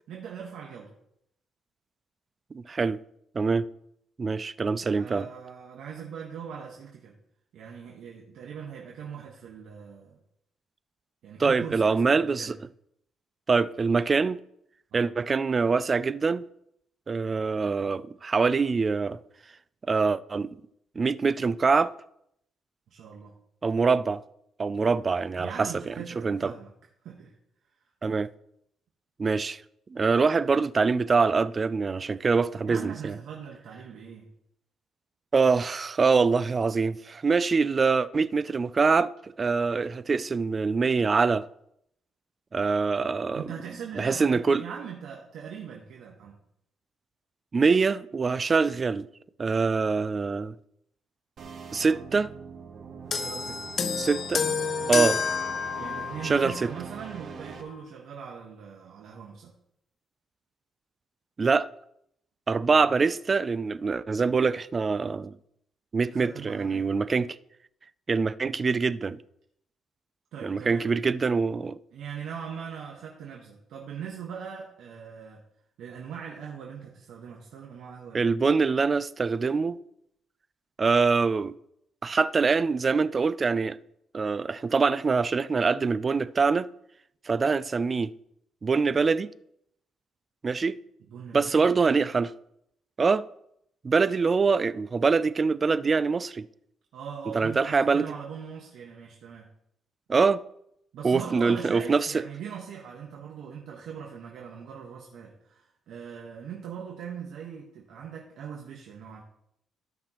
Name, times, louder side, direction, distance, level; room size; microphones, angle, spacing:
voice 1, 0.1-0.9 4.8-7.2 7.5-10.2 11.2-12.5 14.9-15.1 22.9-23.3 25.4-26.7 27.0-27.3 32.7-34.3 43.3-46.4 53.0-53.6 55.8-59.5 62.6-62.8 66.1-66.9 70.3-70.9 71.9-75.4 75.8-78.2 91.1-91.7 96.9-99.5 100.9-109.2, right 7 dB, 75° right, 1.2 m, -41 dB
voice 2, 2.5-3.0 3.3-3.6 4.2-5.3 11.4-12.6 13.5-14.4 14.9-16.4 17.1-19.2 19.9-20.5 21.0-21.9 23.6-24.2 24.6-25.9 26.2-26.5 28.0-28.3 29.2-29.6 29.9-33.2 35.3-39.1 39.4-41.5 42.5-43.4 44.0-44.6 47.5-49.1 49.4-50.5 51.7-52.3 54.0-54.4 54.9-55.2 56.2-56.7 61.4-61.7 62.5-65.3 65.9-67.4 68.1-69.2 70.4-71.8 78.1-79.8 80.8-81.5 82.0-83.8 84.1-86.7 87.3-88.1 88.6-89.3 90.4-90.8 91.3-92.3 93.0-93.3 93.8-96.5 97.3-98.1 100.1-100.4 101.0-102.2, right 4 dB, 35° right, 0.4 m, -24 dB
sound 1, 51.4-57.6, right 5 dB, 55° right, 1.4 m, -43 dB
sound 2, 53.1-56.7 57.6-57.8, left 5 dB, 50° left, 0.6 m, -29 dB
14.5 x 5.9 x 3.0 m
cardioid pair, 90°, 0 cm